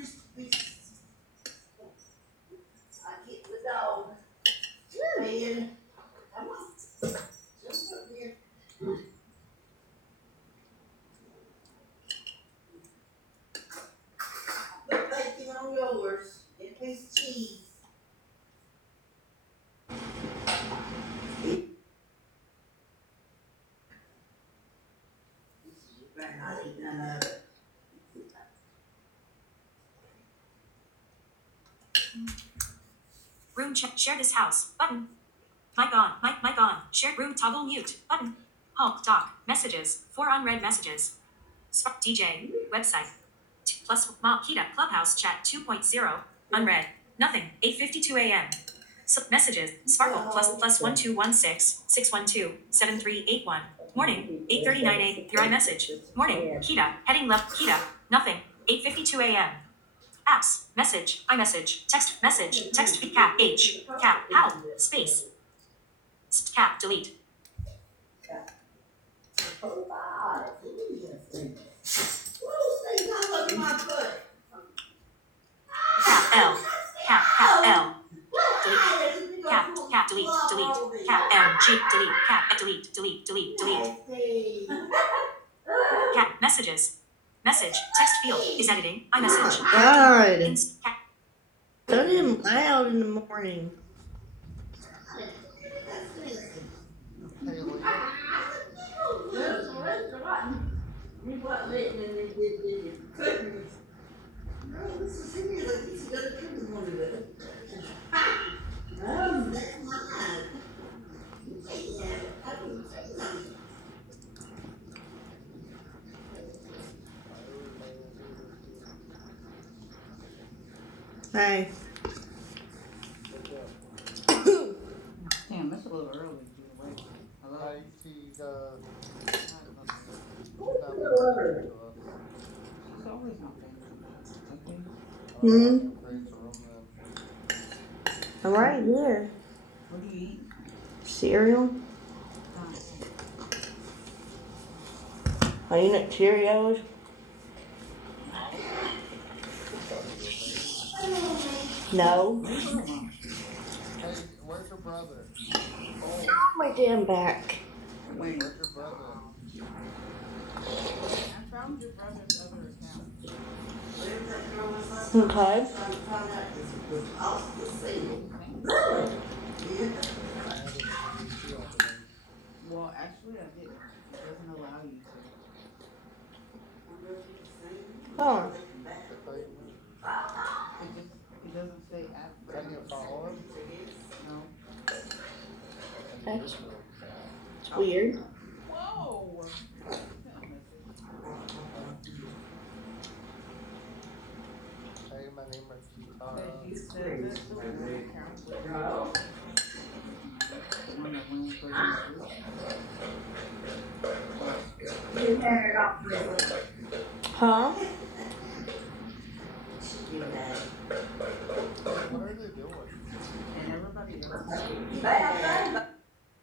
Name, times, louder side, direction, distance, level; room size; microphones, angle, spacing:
voice 1, 3.6-4.0 5.0-5.6 7.0-7.1 7.7-7.8 8.9-9.0 14.5-14.6 14.9-15.3 15.6-16.2 20.5-20.8 21.4-21.6 26.2-27.2 31.9-32.0 33.6-34.5 34.9-35.0 35.8-37.8 38.8-39.2 39.7-39.8 40.2-40.9 42.0-42.6 42.9-43.0 44.2-44.4 44.8-45.3 45.7-46.2 46.5-46.8 47.2-47.3 47.6-47.7 48.0-48.4 49.3-51.5 52.1-52.5 52.9-53.6 54.0-55.7 56.2-57.8 58.1-58.4 58.7-58.8 59.1-59.5 60.3-60.4 60.8-64.5 64.9-65.0 66.5-67.0 69.4-70.5 71.3-71.5 71.9-72.1 72.4-74.2 75.7-77.9 78.3-85.3 85.7-86.8 87.5-90.6 91.9-93.7 95.9-96.0 97.4-98.6 99.0-100.6 101.3-102.9 103.2-103.5 104.8-105.0 105.5-105.8 106.1-107.1 108.1-108.5 109.0-109.7 109.9-110.4 111.7-112.2 112.5-112.7 113.2-113.4 121.3-121.6 124.3-124.7 130.7-131.6 135.4-135.8 136.1-136.3 138.4-139.3 141.1-141.7 145.7-146.8 148.3-149.0 149.9-152.7 155.5-155.6 156.3-157.3 160.7-161.3 164.0-166.4 166.9-167.5 167.8-168.2 168.6-169.2 169.6-170.5 170.8-171.1 178.2-178.5 180.1-180.6 186.3-186.4 187.8-188.1 189.9-190.0 197.1-197.3 197.9-198.0 198.7-199.1 201.7-202.0 202.6-202.8 203.0-203.1 203.7-203.8 204.0-204.6 204.9-206.6 206.9-207.0 207.4-207.9 210.2-210.6 210.9-212.1 214.5-215.8, right 2 dB, 15° right, 0.4 m, -25 dB
voice 2, 97.4-98.0 101.6-101.9 117.3-118.9 123.3-123.7 127.6-128.8 130.6-132.2 135.3-135.7 136.0-136.9 149.9-150.8 154.0-155.3 158.4-159.2 170.3-171.9 179.1-180.0 182.5-183.5 185.9-186.9 191.7-192.0 194.9-196.7 205.2-205.9 211.8-213.0, left 1 dB, 20° left, 0.7 m, -45 dB
voice 3, 125.5-127.0 127.4-127.7 129.5-130.1 132.8-134.8 138.5-138.9 139.9-140.5 142.5-142.8 148.1-148.7 152.0-153.2 156.0-156.3 158.1-158.5 158.8-159.3 161.1-163.1 167.9-168.7 172.6-175.3 180.8-182.8 183.1-183.2 184.2-184.5 187.7-188.3 188.5-189.5 189.9-191.0 196.3-202.2 204.4-204.6 205.4-205.5 206.3-206.5 208.3-209.1 213.5-214.4 215.1-215.3 215.6-215.8, left 3 dB, 85° left, 0.5 m, -41 dB
6.2 x 3.0 x 2.3 m
head